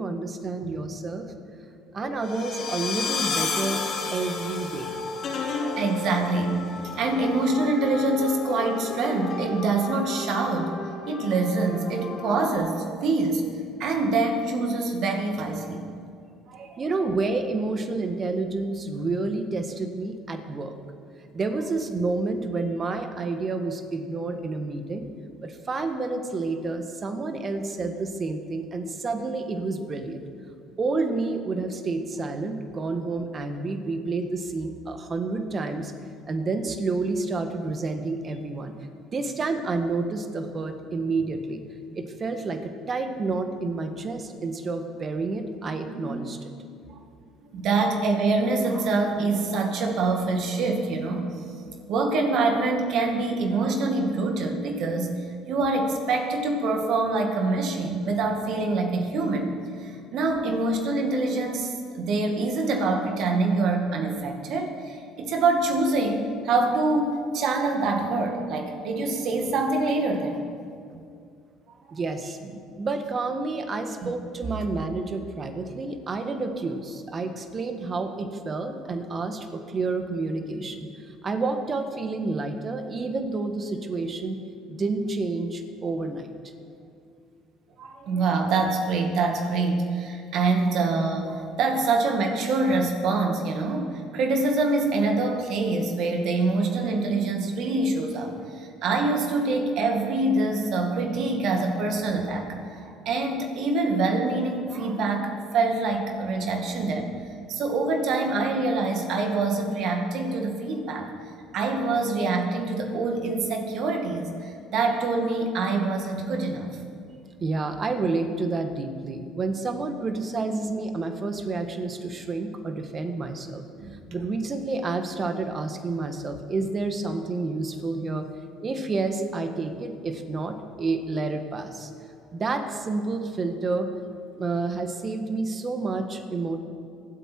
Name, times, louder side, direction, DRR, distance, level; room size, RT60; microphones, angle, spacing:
voice 1, 0.0-1.3 1.9-3.8 4.1-4.9 16.8-20.7 21.3-25.1 25.4-30.2 30.8-35.9 36.3-38.7 39.1-41.6 41.9-46.7 71.9-84.4 84.7-86.3 117.4-123.7 124.1-128.3 128.6-131.9 132.3-133.9 134.4-136.6, right 3 dB, 40° right, 7 dB, 1.6 m, -29 dB
sound 1, 2.0-12.6, left 4 dB, 55° left, 3.1 m, -33 dB
voice 2, 5.4-10.7 11.1-13.4 13.8-15.9 16.5-16.8 47.5-51.4 51.9-55.1 55.5-59.5 59.8-70.4 74.0-74.1 87.8-107.1 107.5-111.1 111.5-116.7 123.8-123.9, right 3 dB, 65° right, 3 dB, 2.1 m, -25 dB
25.0 x 8.4 x 4.6 m, 2.3 s
hypercardioid pair, 70°, 0 cm